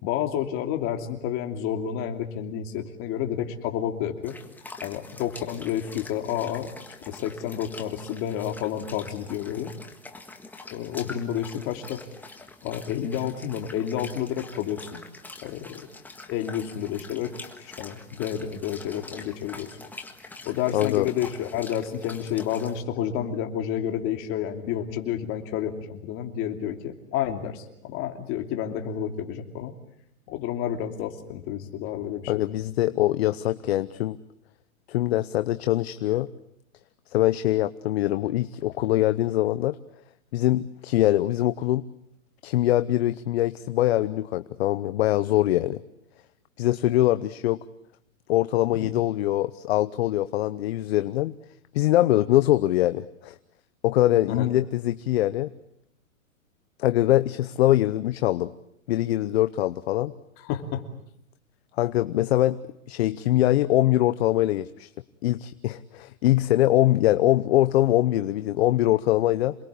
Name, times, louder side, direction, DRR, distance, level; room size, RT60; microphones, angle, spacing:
voice 1, 0.0-4.4 4.8-6.7 7.1-9.7 10.7-12.0 12.6-15.0 15.4-15.9 16.3-17.3 17.6-19.7 20.4-29.7 30.3-32.3 48.8-48.9 54.3-54.5 60.4-60.8, left 10 dB, 30° left, 5 dB, 2.9 m, -30 dB
sound 1, 4.2-22.8, left 3 dB, 5° left, 1.6 m, -44 dB
voice 2, 20.7-21.1 32.3-34.2 34.9-36.3 37.1-39.8 40.3-41.8 42.4-45.8 46.6-47.6 48.3-51.3 51.7-53.3 53.8-55.5 56.8-58.5 58.9-60.1 61.8-62.6 62.9-64.9 65.2-69.5, left 14 dB, 50° left, 13 dB, 0.9 m, -23 dB
27.5 x 21.0 x 8.3 m, 0.77 s
hypercardioid pair, 145°, 42 cm